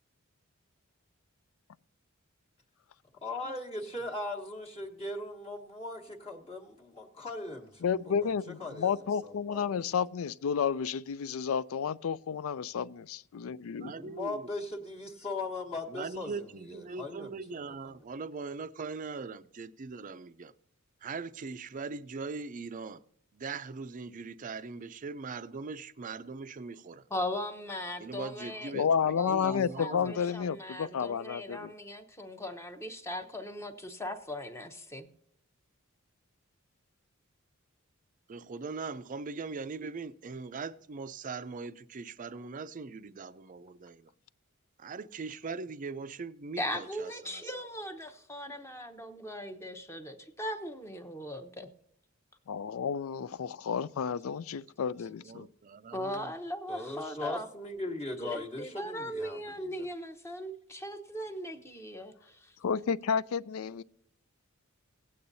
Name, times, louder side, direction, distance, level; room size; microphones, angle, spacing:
voice 1, 3.2-10.0 13.9-18.0 56.7-59.8, left 2 dB, 30° left, 1.2 m, -39 dB
voice 2, 7.8-13.9 28.7-31.7 52.5-55.5 62.6-63.8, left 7 dB, 75° left, 0.4 m, -31 dB
voice 3, 13.8-14.5 15.9-20.5 21.0-23.0 23.3-27.0 28.0-30.2 38.3-44.0 44.8-47.4 55.0-56.3, right 4 dB, 40° right, 0.4 m, -41 dB
voice 4, 27.1-28.7 29.2-35.1 46.6-51.7 55.9-57.5 58.2-62.6, equal, 15° left, 0.8 m, -39 dB
17.5 x 8.6 x 2.7 m
head